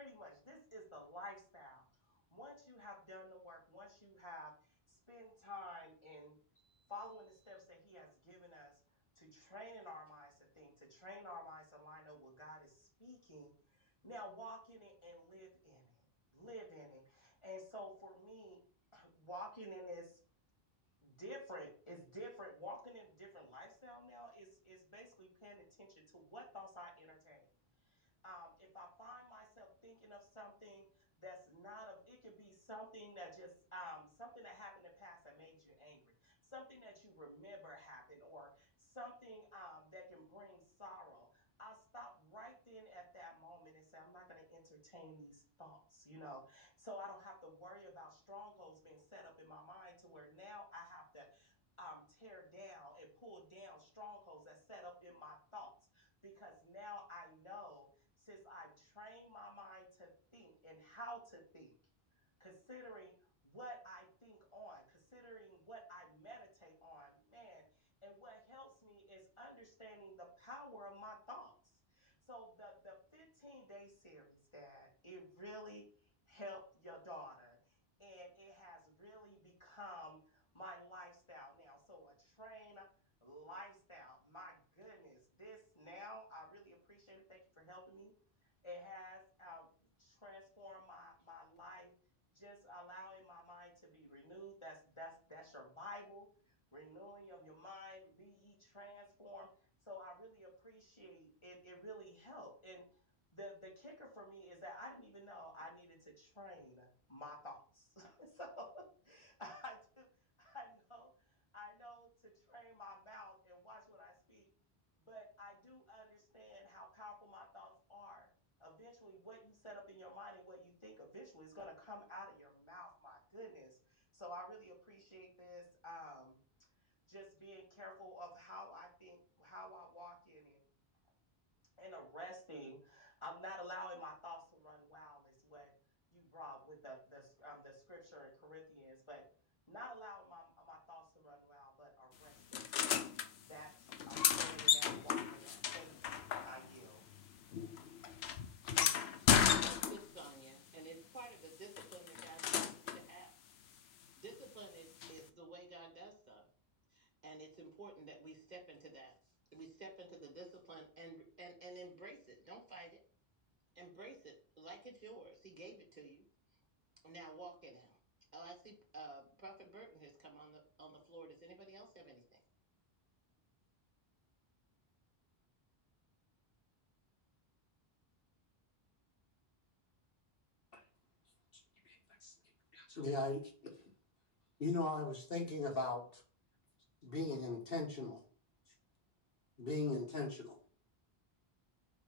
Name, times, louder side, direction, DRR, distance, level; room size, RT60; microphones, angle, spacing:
voice 1, 0.0-4.5 4.9-8.8 9.2-13.5 13.8-15.9 16.3-18.6 18.9-20.1 21.0-27.5 28.2-30.8 31.2-57.9 58.2-61.7 62.4-63.1 63.4-67.6 68.0-71.5 72.0-75.8 76.3-77.6 78.0-82.9 83.2-88.1 88.6-89.7 90.0-91.9 92.3-96.3 96.7-99.5 99.9-102.9 103.3-110.1 110.4-111.1 111.5-114.5 115.0-118.3 118.6-126.4 127.1-130.6 131.8-135.7 136.1-139.2 139.7-143.0 143.4-147.0, left 1 dB, 30° left, -3 dB, 2.4 m, -53 dB
sound 1, 142.5-143.3 143.9-146.9 147.1-150.3 151.8-153.0 155.0-155.1, left 8 dB, 90° left, 0.9 m, -34 dB
voice 2, 149.3-153.4 154.2-156.4 156.9-159.2 159.5-163.0 163.8-166.2 167.0-168.0 168.3-172.4, right 2 dB, 45° right, 0 dB, 1.8 m, -53 dB
voice 3, 182.7-183.8 184.6-186.2 187.0-188.2 189.6-190.6, left 3 dB, 65° left, 2 dB, 1.5 m, -39 dB
5.1 x 4.2 x 5.8 m, 0.42 s
omnidirectional pair, 1.0 m